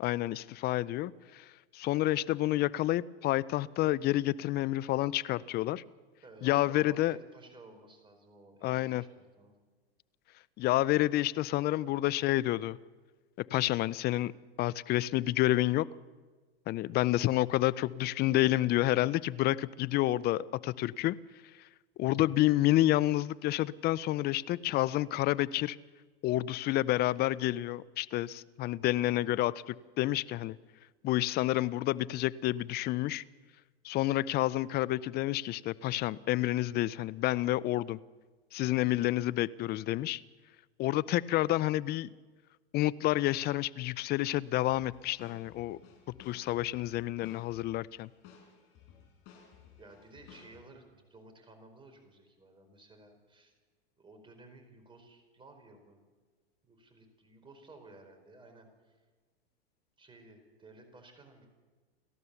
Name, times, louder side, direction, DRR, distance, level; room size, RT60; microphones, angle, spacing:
voice 1, 0.0-1.5 1.7-5.8 6.4-7.2 8.6-9.0 10.6-12.8 13.4-14.3 14.6-15.9 16.7-21.2 22.0-25.8 26.2-30.6 31.0-33.2 33.8-38.0 38.5-40.2 40.8-42.1 42.7-45.8 46.2-48.1, left 16 dB, 30° left, 20 dB, 0.5 m, -29 dB
voice 2, 6.2-9.5 49.8-53.5 54.0-56.0 56.6-59.0 60.0-61.5, right 2 dB, 15° right, 6 dB, 4.8 m, -55 dB
sound 1, 44.4-50.6, left 7 dB, 50° left, 6.3 m, -57 dB
30.0 x 12.5 x 7.1 m, 1.3 s
hypercardioid pair, 110°, 31 cm